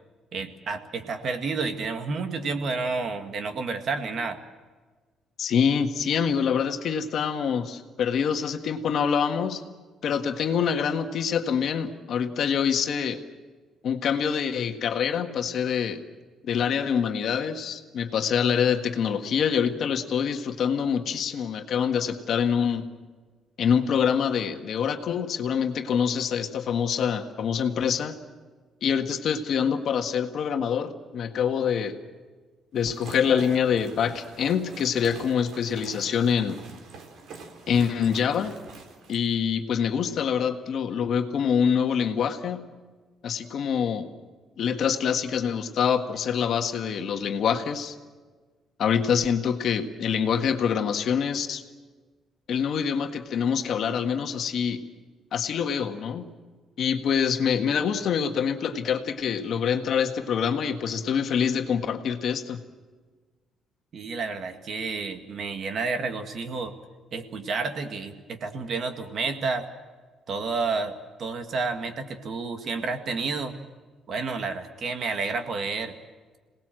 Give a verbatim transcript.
Eh, a- estás perdido y tenemos mucho tiempo de no, de no conversar ni nada. Sí, sí, amigo, la verdad es que ya estábamos perdidos, hace tiempo no hablábamos, pero te tengo una gran noticia también. Ahorita yo hice un cambio de carrera, pasé de, del área de humanidades, me pasé al área de tecnología y ahorita lo estoy disfrutando muchísimo. Me acaban de aceptar en un, en un programa de, de Oracle, seguramente conoces a esta famosa, famosa empresa, y ahorita estoy estudiando para ser programador. Me acabo de de escoger la línea de back-end, que sería como especialización en, en Java. Y pues me gusta, la verdad, lo, lo veo como un nuevo lenguaje, así como letras clásicas me gustaba por ser la base de los lenguajes. Ahorita siento que el lenguaje de programación es el nuevo idioma que tenemos que hablar, al menos así, así lo veo, ¿no? Y pues me, me da gusto, amigo, también platicarte que logré entrar a este programa y pues estoy muy feliz de compartirte esto. Y la verdad es que me llena de regocijo escucharte, que estás cumpliendo tus metas, todas, todas esas metas que tú siempre has tenido. Bueno, la verdad es que me alegra poder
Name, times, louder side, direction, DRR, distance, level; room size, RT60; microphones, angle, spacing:
voice 1, 0.3-4.4 63.9-66.7 67.1-69.7 70.3-73.6 74.1-75.9, right 4 dB, 40° right, 7 dB, 2.0 m, -30 dB
voice 2, 5.4-9.6 10.0-13.2 13.8-16.0 16.4-22.9 23.6-28.2 28.8-32.0 32.7-36.6 37.7-38.5 39.1-42.7 43.2-44.1 44.6-48.0 48.8-51.6 52.5-54.8 55.3-56.3 56.8-62.6, left 7 dB, 50° left, 6 dB, 1.6 m, -25 dB
sound 1, 32.8-39.2, right 4 dB, 60° right, 3.7 m, -44 dB
27.0 x 19.0 x 7.7 m, 1.4 s
cardioid pair, 170°, 0 cm